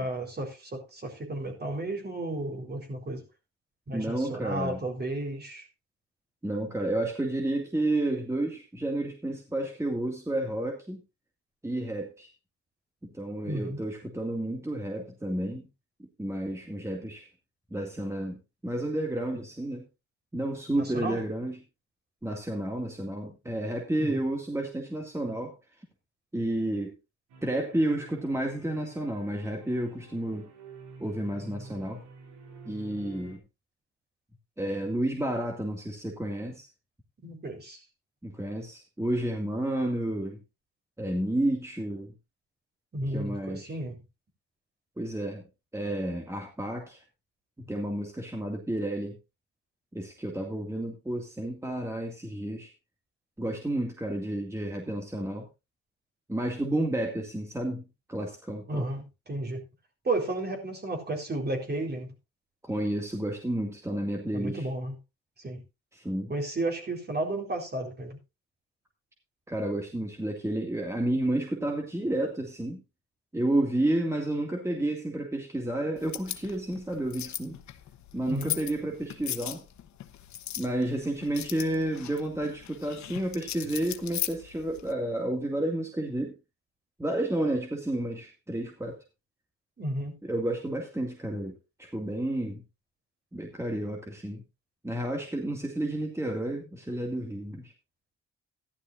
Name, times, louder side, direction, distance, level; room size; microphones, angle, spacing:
voice 1, 0.0-3.2 3.9-5.7 13.4-13.8 20.7-21.2 23.9-24.2 37.2-37.8 42.9-44.0 58.7-59.6 60.0-62.1 64.3-65.0 65.4-65.6 66.3-68.2 78.3-78.6 89.8-90.1, right 2 dB, 35° right, 4.2 m, -33 dB
voice 2, 3.9-4.8 6.4-11.0 11.6-12.3 13.1-15.6 16.2-17.3 17.7-19.9 20.3-21.6 22.2-25.5 26.3-27.0 27.4-30.5 31.0-32.0 32.7-33.4 34.6-36.7 38.2-40.4 41.0-42.1 43.1-43.8 45.0-45.4 45.7-47.0 47.6-49.2 49.9-52.7 53.4-55.4 56.3-58.9 62.6-64.6 65.9-66.3 69.5-72.8 73.3-77.6 78.1-79.6 80.6-86.4 87.0-89.0 90.2-92.6 93.3-94.4 94.8-97.7, right 1 dB, 10° right, 2.2 m, -31 dB
sound 1, 27.3-33.4, right 4 dB, 85° right, 3.9 m, -49 dB
sound 2, 76.0-84.9, left 11 dB, 70° left, 1.2 m, -39 dB
14.5 x 12.0 x 2.6 m
cardioid pair, 90°, 30 cm